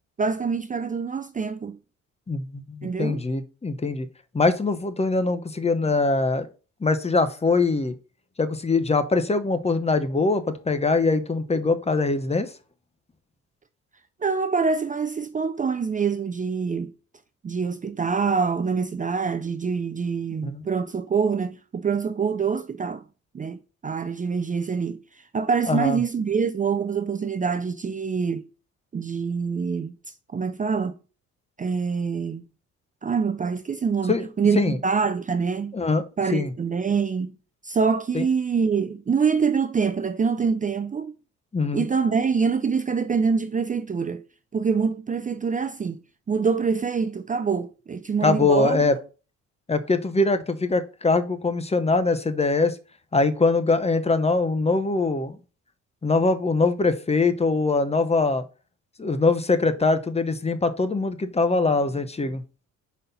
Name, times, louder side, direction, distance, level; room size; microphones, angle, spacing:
voice 1, 0.2-1.8 2.8-3.2 14.2-16.9 17.4-23.0 23.3-25.0 25.3-28.5 28.9-29.9 30.3-31.0 31.6-32.4 33.0-35.7 36.2-37.3 37.6-41.1 41.7-44.2 44.5-46.0 46.3-48.9, right 5 dB, 25° right, 0.5 m, -25 dB
voice 2, 2.3-4.1 4.3-6.5 6.8-7.9 8.4-12.5 20.4-20.6 25.7-26.0 34.1-34.2 34.5-34.8 35.7-36.0 36.3-36.5 38.1-38.2 41.5-41.8 48.2-49.0 49.7-52.8 53.1-55.4 56.0-58.4 59.0-62.4, left 3 dB, 20° left, 0.9 m, -22 dB
5.3 x 4.3 x 5.4 m
cardioid pair, 90°, 30 cm